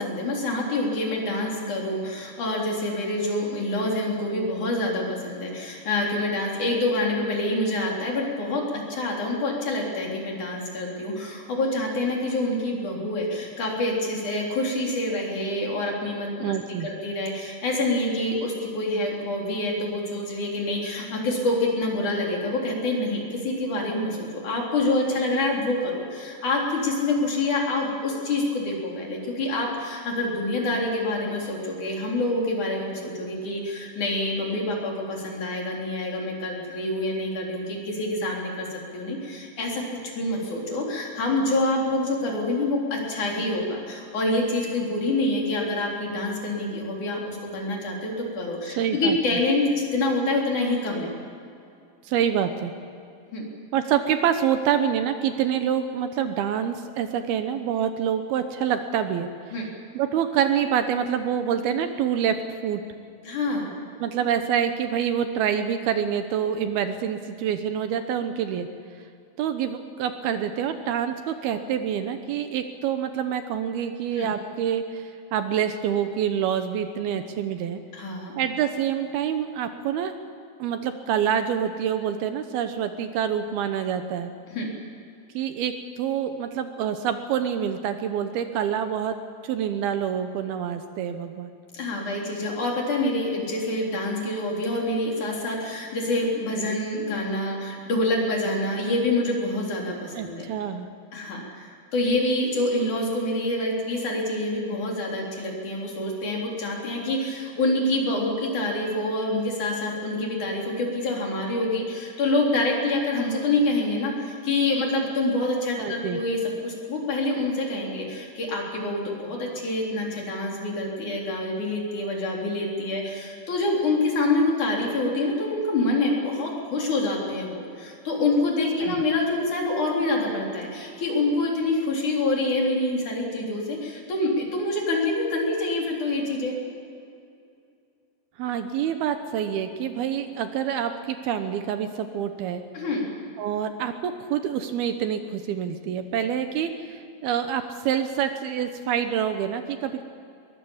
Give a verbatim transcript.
पसंद है, मैं चाहती हूँ कि मैं डांस करूँ और जैसे मेरे जो इन-लॉज़ हैं उनको भी बहुत ज़्यादा पसंद है अ, कि मैं डांस एक दो गाने पे भले ही मुझे आता है बट बहुत अच्छा आता है, उनको अच्छा लगता है कि मैं डांस करती हूँ और वो चाहते हैं ना कि जो उनकी बहू है काफ़ी अच्छे से खुशी से रहे और अपनी मन मस्ती अच्छा। करती रहे। ऐसा नहीं है कि उसकी कोई है हॉबी है तो वो सोच रही है कि नहीं अ, किसको कितना बुरा लगेगा। वो कहते हैं नहीं किसी के बारे में मत सोचो, आपको जो अच्छा लग रहा है आप वो करो। आपकी जिसमें खुशी है आप उस चीज़ को देखो पहले क्योंकि आप अगर दुनियादारी के बारे में सोचोगे, हम लोगों के बारे में सोचोगे कि नहीं मम्मी-पापा को पसंद आएगा, नहीं आएगा, मैं कर रही हूँ या नहीं कर रही हूँ कि किसी के सामने कर सकती हूँ, नहीं, ऐसा कुछ भी मत सोचो। हम जो आप लोग जो करोगे ना वो अच्छा ही होगा और ये चीज़ कोई बुरी नहीं है कि अगर आपकी डांस करने की हॉबी आप उसको करना चाहते हो तो करो। सही क्योंकि बात है। टैलेंट जितना होता है उतना ही कम है। सही बात है। हुँ, और सबके पास होता भी नहीं ना, कितने लोग मतलब डांस ऐसा कहें ना, बहुत लोगों को अच्छा लगता भी है, हुँ, बट वो कर नहीं पाते। मतलब वो बोलते हैं ना टू लेफ्ट फुट। हाँ, मतलब ऐसा है कि भाई वो ट्राई भी करेंगे तो एम्बैरेसिंग सिचुएशन हो जाता है उनके लिए, तो गिव अप कर देते हैं। और डांस को कहते भी है ना कि एक तो मतलब मैं कहूँगी कि हुँ, आपके आप ब्लेस्ड हो कि लॉज भी इतने अच्छे मिले हैं। हाँ, एट द सेम टाइम आपको ना मतलब कला जो होती है वो बोलते हैं ना सरस्वती का रूप माना जाता है, हुँ, कि एक तो मतलब अ, सबको नहीं मिलता, कि बोलते हैं कला बहुत चुनिंदा लोगों को नवाजते हैं भगवान। हाँ, वही चीज़ है और पता है मेरी जैसे डांस की जो हॉबी है और मेरी साथ-साथ जैसे भजन गाना, ढोलक बजाना ये भी मुझे बहुत ज़्यादा पसंद है। अच्छा। हाँ, तो ये भी जो इन-लॉज़ को मेरी ये वाली ये सारी चीज़ें भी बहुत ज़्यादा अच्छी लगती हैं। वो सोचते हैं, वो चाहते हैं कि उनकी बहू की तारीफ़ हो और उनके साथ-साथ उनकी भी तारीफ़ हो क्योंकि जब हमारी होगी, तो लोग डायरेक्टली आकर हमसे तो नहीं कहेंगे ना कि मतलब तुम बहुत अच्छा हाँ करती जी। हो ये सब कुछ। वो पहले उनसे कहेंगे कि आपकी बहू तो बहुत अच्छी है, इतना अच्छा डांस भी करती है, गा भी लेती है, बजा भी लेती है। तो जब उनके सामने वो तारीफ़ें होती हैं ना, तो उनका मन है बहुत खुश हो जाते हैं वो। तो उनको देख के अच्छा। ना मेरा जो उत्साह है वो और भी ज़्यादा बढ़ता है। कि उनको इतनी खुशी हो रही है मेरी इन सारी चीज़ों से, तो तो मुझे कंटिन्यू करनी चाहिए फिर तो ये चीज़ें। हाँ, ये बात सही है कि भाई अगर आपकी फैमिली का भी सपोर्ट है हुँ, और आपको खुद उसमें इतनी खुशी मिलती है, पहले है कि अ, आप सेल्फ सेटिस्फाइड रहोगे ना कि कभी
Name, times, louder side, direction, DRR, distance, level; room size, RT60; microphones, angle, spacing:
voice 1, 0.0-8.6 8.9-16.5 16.8-39.8 40.1-51.1 53.3-53.5 59.5-59.7 63.2-63.7 74.2-74.3 77.9-78.3 84.5-84.7 91.7-100.5 101.1-136.5 142.7-143.1, left 2 dB, 50° left, -2 dB, 4.9 m, -26 dB
voice 2, 16.4-16.9 48.8-49.4 52.0-52.7 53.7-59.3 59.9-62.4 62.6-62.8 64.0-68.7 69.4-77.8 78.4-80.1 80.6-84.3 85.3-89.2 89.4-91.5 100.1-100.9 115.8-116.2 128.8-129.0 138.4-142.6 143.4-150.0, right 9 dB, 75° right, 8 dB, 2.7 m, -26 dB
22.0 x 22.0 x 7.3 m, 2.5 s
omnidirectional pair, 4.8 m